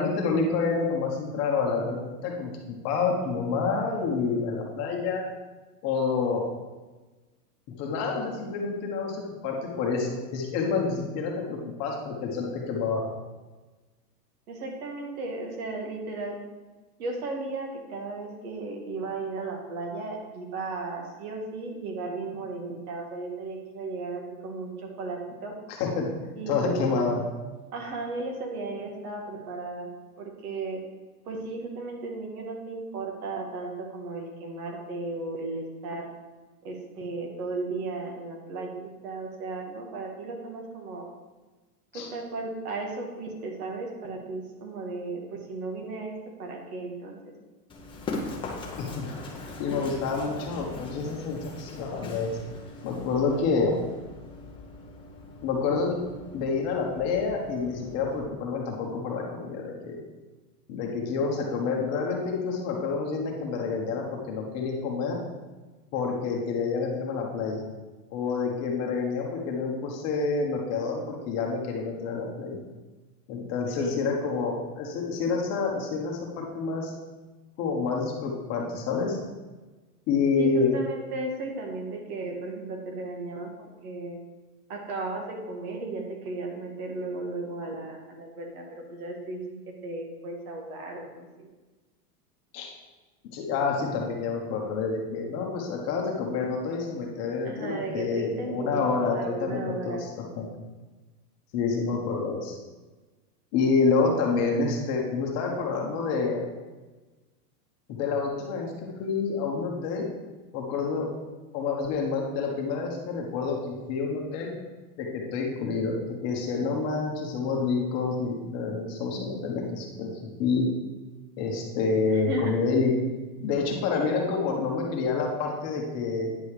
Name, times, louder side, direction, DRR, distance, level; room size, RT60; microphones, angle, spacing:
voice 1, 0.0-5.2 5.8-6.5 7.8-13.1 25.8-26.1 26.5-27.2 41.9-42.1 48.8-49.3 49.6-52.4 52.8-53.8 55.4-56.0 56.3-60.0 60.7-65.2 65.9-67.6 68.1-72.6 73.3-76.9 77.6-79.2 80.1-80.7 92.5-92.7 93.3-100.5 101.5-102.6 103.5-106.4 107.9-110.1 110.5-111.1 111.5-114.5 115.0-120.1 120.4-120.7 121.4-122.9 123.4-126.4, left 4 dB, 30° left, 0 dB, 1.4 m, -28 dB
voice 2, 14.5-16.4 17.0-25.6 26.4-27.1 27.7-29.9 30.2-30.8 31.3-36.1 36.6-41.1 41.9-47.2 73.8-73.9 80.4-84.2 84.7-91.5 97.4-100.0 122.1-122.5, right 3 dB, 65° right, 2 dB, 2.0 m, -35 dB
Run, 47.7-58.2, left 3 dB, 10° left, 0.9 m, -41 dB
9.7 x 5.4 x 5.0 m, 1.2 s
supercardioid pair, 155°, 48 cm